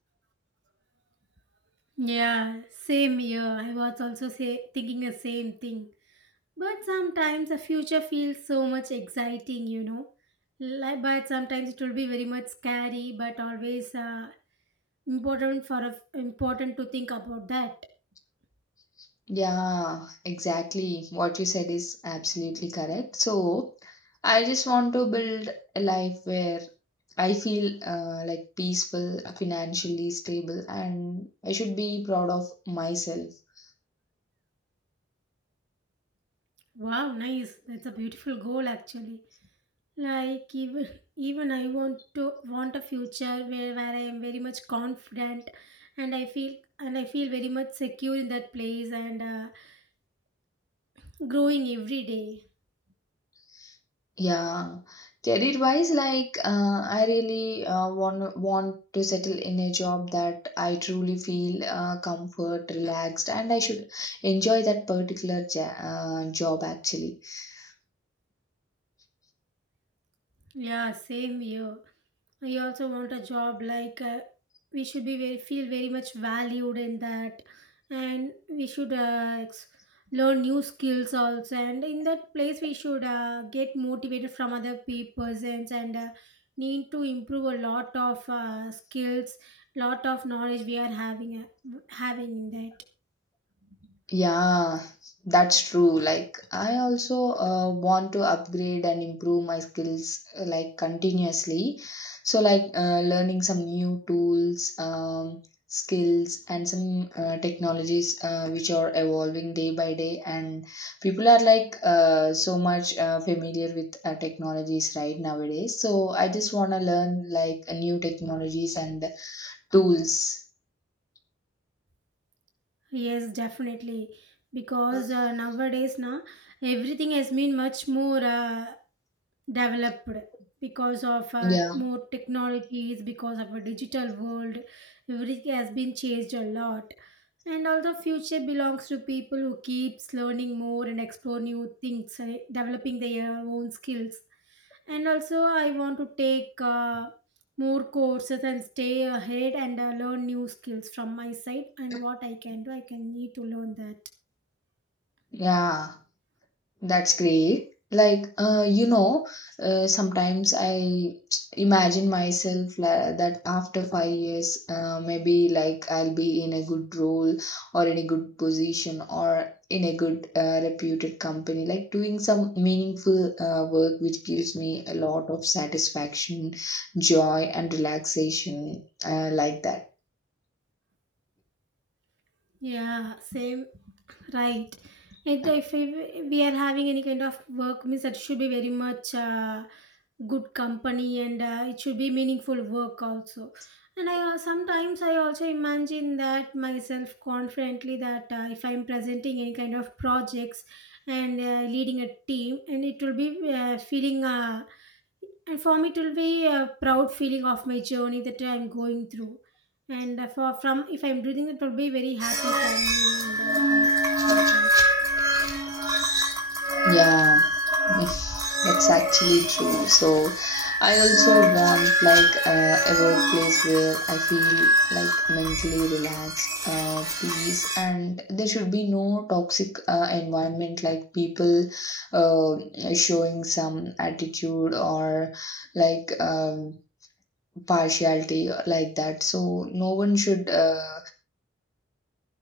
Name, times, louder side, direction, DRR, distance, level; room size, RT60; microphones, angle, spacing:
voice 1, 2.0-5.9 6.6-10.0 10.6-14.3 15.1-17.7 36.8-39.2 40.0-40.9 41.2-45.4 46.0-49.6 51.2-52.4 70.5-71.8 72.4-74.2 74.7-77.3 77.9-79.6 80.1-86.1 86.6-92.7 122.9-124.1 124.5-128.7 129.5-130.2 130.6-136.8 137.5-144.1 144.9-147.1 147.6-153.9 182.6-183.7 184.2-184.9 185.3-189.8 190.2-193.6 194.0-204.6 205.5-209.4 209.9-213.9 214.3-214.7 215.4-215.6, right 2 dB, 65° right, 6 dB, 2.9 m, -29 dB
voice 2, 19.3-23.7 24.2-26.7 27.2-33.3 54.2-67.7 94.1-94.9 95.2-96.2 96.5-105.4 105.7-120.4 124.9-125.0 131.4-131.7 155.3-156.0 156.8-157.6 157.9-179.8 216.0-216.1 216.8-217.5 217.9-236.7 237.7-241.1, left 1 dB, 20° left, 3 dB, 3.4 m, -25 dB
sound 1, 212.2-227.8, equal, 20° right, 3.5 m, -23 dB
15.0 x 12.0 x 4.4 m, 0.31 s
head